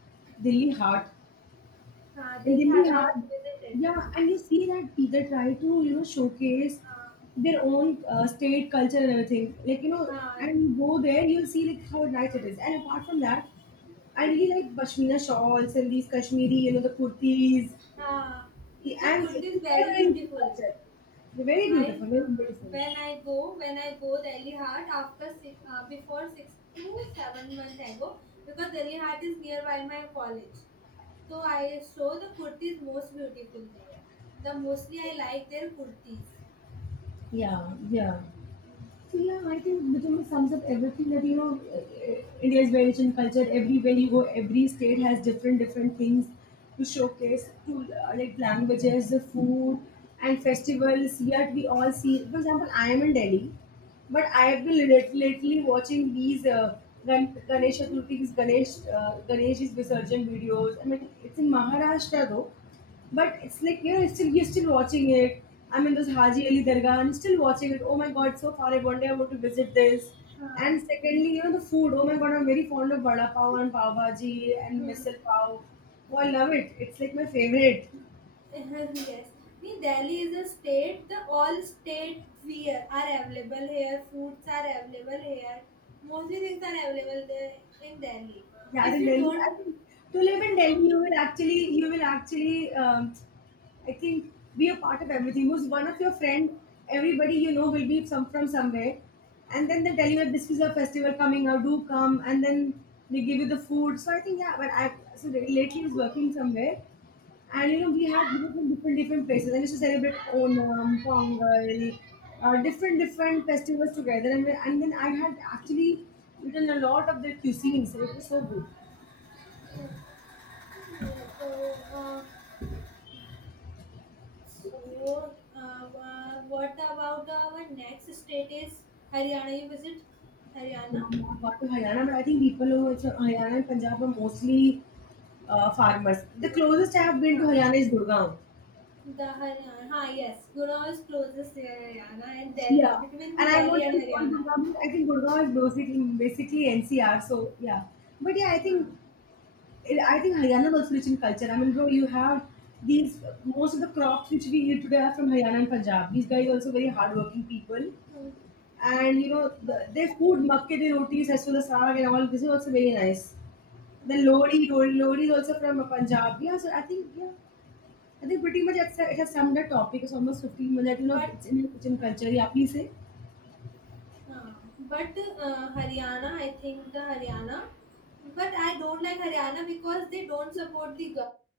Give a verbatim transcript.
Delhi Heart. Uh, In Delhi Delhi Heart, I Heart, haven't visited. yeah, and you see that they try to you know showcase Uh, their own uh, state culture and everything. Like you know, uh, and you go there, you'll see like how nice it is. And apart from that, I really like pashmina shawls and these Kashmiri, you know, the kurtis. uh, Yeah, and it is very beautiful. Culture. Very I, beautiful, very beautiful. When I go, when I go Delhi Heart after six, uh, before six to seven months ago, because Delhi Heart is nearby my college. So I saw the kurtis most beautiful there. The mostly I like their kurtis. Yeah, yeah. So yeah, I think Bhutan sums up everything that you know. uh, India is very rich in culture. Everywhere you go, every state has different different things to showcase. To uh, like languages, the food, and festivals. Yet we all see. For example, I am in Delhi, but I have been lat- lately watching these uh, Gan- Ganesh Chaturthi's Ganesh uh, Ganesh's Visarjan videos. I mean, it's in Maharashtra though, but it's like you know, it's still you're still watching it. I'm in this Haji Ali Dargah. I'm still watching it. Oh my God, so far! I one day I want to visit this. And secondly, you know the food. Oh my God, I'm very fond of vada pav and pav bhaji and misal pav. Oh, I love it. It's like my favorite. Yes. New Delhi is a state. The all state wear are available here. Foods are available here. Mostly things are available there in Delhi. Yeah, If in you Delhi, I don't, think to live in Delhi, you will actually, you will actually, um, I think, be a part of everything. Who's one of your friend, everybody you know will be some from somewhere, and then they tell you that this is a festival coming out, do come, and then they give you the food. So I think yeah, but I so lately I was working somewhere, and you know we had people from different different places, and we used to celebrate Onam, Pongal, uh, different different festivals together, and, we- and then I had actually eaten a lot of their cuisines, so it was so good. so, uh, so uh, uh, what about our next state is Haryana? You visit Yeah, Haryana? I've got to Haryana, but I think people who from Haryana and Punjab are mostly uh, farmers. The closest I have been to Haryana is Gurgaon. The Haryana, ha yes, Gurgaon is closest to Haryana and Delhi, Yeah, between and I Delhi and wanted to call Haryana. Gurgaon, but I think Gurgaon is basically basically N C R. So yeah, but yeah, I think I think Haryana is also rich in culture. I mean, bro, you have these most of the crops which we eat today are from Haryana and Punjab. These guys are also very hardworking people, Hmm. and you know the, their food, makke di roti, sarson da saag, and all this is also very nice. Then Lodi, Lodi is also from Punjab. Yeah, so I think yeah, I think pretty much it's, it has summed the topic. It's almost fifteen minutes. You know, But it's in kitchen culture. Yeah, please say. uh, but uh, Haryana, I think the Haryana, but I don't like Haryana because they don't support the government.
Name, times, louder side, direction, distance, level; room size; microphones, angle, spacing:
voice 1, 0.4-1.1 2.4-3.1 3.7-6.7 7.4-10.1 10.4-13.4 14.2-17.7 18.8-19.4 19.7-20.7 21.4-22.8 37.3-38.3 39.1-46.3 46.8-49.8 50.2-53.5 54.1-56.7 57.0-61.0 61.4-62.5 63.1-65.4 65.7-70.0 70.6-75.6 76.1-77.8 88.7-89.5 90.1-93.1 93.9-94.2 94.6-96.5 96.9-99.0 99.5-102.7 103.1-104.9 105.2-106.8 107.5-111.9 112.4-116.0 116.4-118.6 130.9-134.7 135.5-138.3 142.7-143.0 143.4-147.8 148.2-148.9 149.9-152.4 152.8-157.9 158.8-163.2 164.1-167.3 168.2-171.2 171.5-172.9, left 4 dB, 55° left, 0.4 m, -25 dB
voice 2, 2.2-3.7 6.8-7.1 10.1-10.5 12.3-12.5 17.3-17.6 18.0-18.4 19.0-20.5 21.7-22.5 22.7-26.3 26.8-28.1 28.6-30.4 31.3-33.7 34.4-36.2 38.7-38.9 49.6-49.7 52.1-52.2 57.0-57.1 57.6-58.0 70.4-70.7 74.7-75.0 78.5-79.2 79.6-82.1 82.4-85.6 86.0-89.5 90.5-90.8 105.7-105.8 106.1-106.3 108.1-108.5 110.1-111.4 112.2-112.7 113.3-113.4 117.6-117.7 118.0-118.8 119.7-119.9 120.9-122.2 122.6-122.8 124.8-127.9 128.3-128.7 129.1-129.9 130.5-131.2 137.3-137.6 139.0-144.8 147.0-147.2 148.6-148.9 158.1-158.3 159.7-159.8 164.0-164.3 171.1-171.3 172.0-172.1 174.3-177.7 178.2-181.2, right 1 dB, 55° right, 3.2 m, -34 dB
sound 1, 118.2-123.5, left 1 dB, 10° left, 2.4 m, -52 dB
6.1 x 3.9 x 4.1 m
head